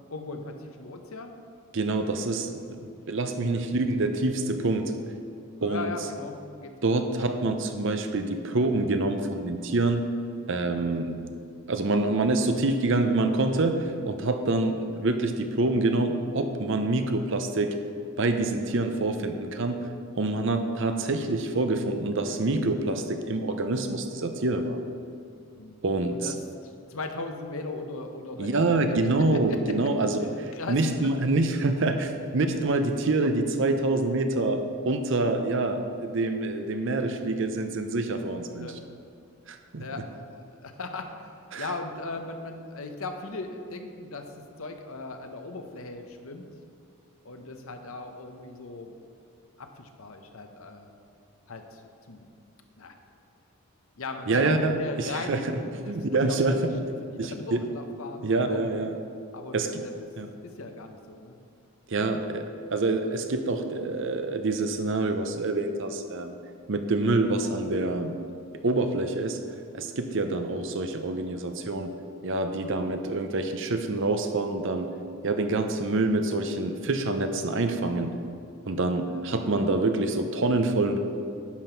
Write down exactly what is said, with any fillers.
Irgendwo im Pazifischen Ozean? Genau, das ist, lass mich nicht lügen, der tiefste Punkt. Ja, Und ja, genau. Geht. dort hat man zum Beispiel die Proben genommen von den Tieren. Ähm, also man, man ist so tief gegangen, wie man konnte und hat dann wirklich die Proben genommen, ob man Mikroplastik bei diesen Tieren vorfinden kann. Und man hat tatsächlich vorgefunden, dass Mikroplastik im Organismus dieser Tiere war. Und Das zweitausend Meter unter, unter der ja, Erde. genau, genau. Also Krass. nicht, mal- nicht, nicht mal die Tiere, die zweitausend Meter unter ja, dem, dem Meeresspiegel sind, sind sicher für uns Ja. Menschen. Ja. Ja, und äh, man, man, äh, ich glaube, viele denken, dass das Zeug äh, an der Oberfläche schwimmt und das halt auch irgendwie so abfischbar ist, halt, äh, halt zum, na, ja, man Ja, kann ja, ja, ja. mehr Ich, rein, ja, ich, ich, ich, durchlaufbar, ja, ja, ja. aber Es gibt, ja. das ist ja gar nicht so. Ja, äh, also es gibt auch äh, dieses Szenario, was du erwähnt hast, äh, mit dem Müll, was an der Oberfläche ist. Es gibt ja dann auch solche Organisationen, ja, die da mit irgendwelchen Schiffen rausfahren und dann ja den ganzen Müll mit solchen Fischernetzen einfangen. Und dann hat man da wirklich so Tonnen voll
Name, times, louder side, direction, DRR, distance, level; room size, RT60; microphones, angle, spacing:
voice 1, 0.1-1.4 3.5-3.7 5.6-6.7 7.2-7.5 25.5-25.7 26.1-26.3 26.6-28.7 29.3-29.6 30.0-30.8 31.9-32.0 32.5-32.6 38.6-38.8 39.8-40.0 40.3-41.3 41.5-44.3 44.6-46.5 47.2-48.9 49.6-50.9 51.5-51.8 52.1-52.3 52.8-52.9 54.0-55.9 56.3-56.4 57.0-58.7 59.3-59.9 60.4-61.4 70.0-70.2 79.1-79.3, left 3 dB, 70° left, 5 dB, 0.8 m, -38 dB
voice 2, 1.7-4.9 5.6-5.9 6.8-10.0 10.5-11.2 11.7-17.8 18.2-19.9 20.2-24.8 25.8-26.3 28.4-38.7 39.5-39.9 41.5-41.7 54.3-55.5 55.9-56.7 57.2-57.6 58.2-58.9 59.5-59.8 60.2-60.3 61.9-62.4 62.7-66.4 66.7-68.2 68.6-69.4 69.7-71.9 72.2-74.9 75.2-78.2 78.7-81.0, right 2 dB, 55° right, 7 dB, 0.7 m, -26 dB
10.5 x 5.9 x 4.5 m, 2.4 s
head